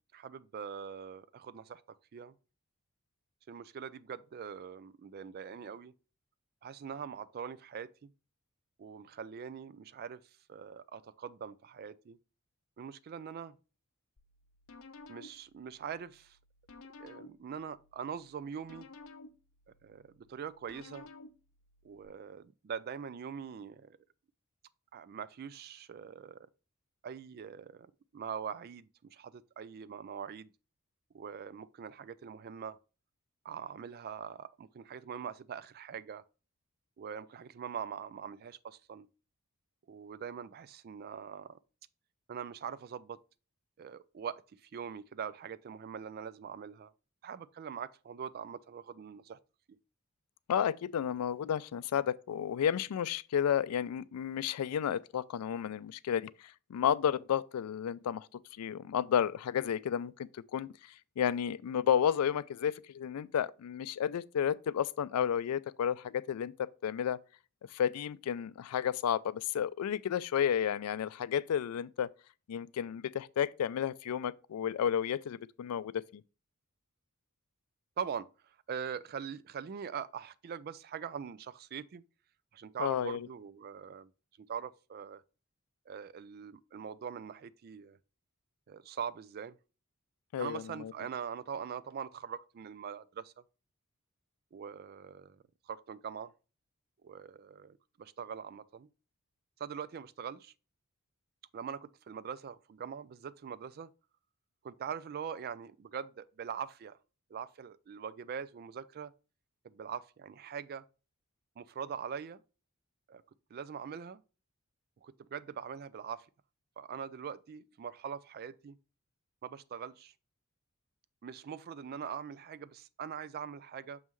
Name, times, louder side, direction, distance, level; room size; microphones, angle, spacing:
voice 1, 0.1-1.8 2.1-2.3 3.5-5.9 6.6-8.1 8.8-10.2 10.5-12.2 12.8-13.5 15.1-16.4 17.0-18.9 19.8-21.1 21.8-24.0 24.9-26.5 27.0-30.5 31.1-32.8 33.4-36.2 37.0-39.1 39.9-41.6 42.3-43.2 43.8-46.9 47.2-49.4 78.0-78.3 78.7-82.0 82.5-84.1 84.4-85.2 85.9-88.0 88.7-89.6 90.4-93.3 94.5-95.4 95.7-96.3 97.0-98.9 99.6-100.5 101.5-103.9 104.6-107.0 107.3-109.1 109.6-110.8 111.6-112.4 113.1-113.2 113.5-114.2 115.0-116.3 116.8-118.8 119.4-120.1 121.2-124.0, right 7 dB, 45° right, 0.3 m, -42 dB
sound 1, 14.2-22.1, left 3 dB, 70° left, 0.7 m, -55 dB
voice 2, 50.5-56.3 56.7-58.3 58.6-60.7 61.2-67.2 67.7-72.1 72.5-76.2 82.8-83.3 90.3-90.9, left 8 dB, 90° left, 0.3 m, -32 dB
6.2 x 5.5 x 3.1 m
head